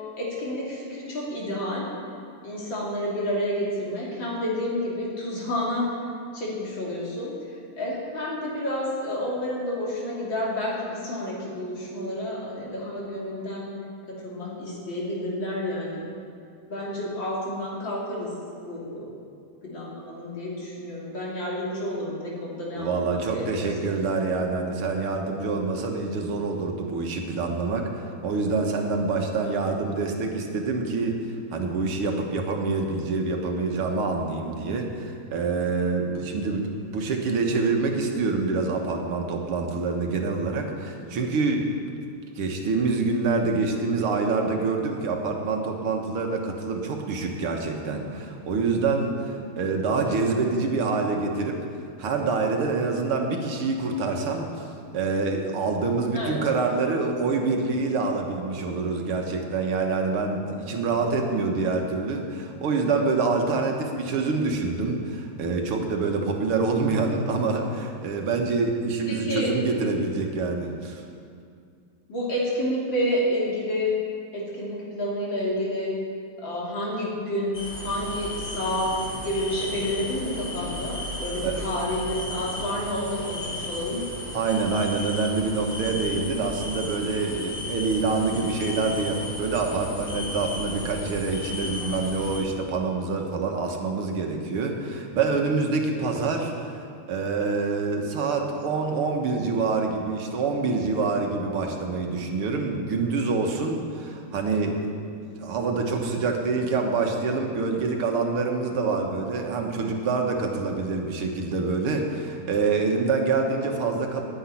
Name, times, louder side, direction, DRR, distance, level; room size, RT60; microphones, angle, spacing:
voice 1, 0.2-1.9 2.4-6.1 6.3-13.7 14.1-16.0 16.6-18.3 18.6-19.1 19.6-23.0 23.3-24.2 56.1-56.4 69.1-69.5 72.1-73.9 74.3-75.9 76.4-84.0, left 1 dB, 60° left, -4 dB, 3.6 m, -30 dB
voice 2, 22.8-31.2 31.5-41.8 42.4-51.6 52.0-54.7 54.9-71.0 81.4-81.7 84.3-105.0 105.4-114.2, right 4 dB, 80° right, 2 dB, 2.2 m, -26 dB
sound 1, 77.5-92.4, left 1 dB, 25° left, 2.6 m, -34 dB
10.0 x 9.5 x 9.8 m, 2.3 s
omnidirectional pair, 2.4 m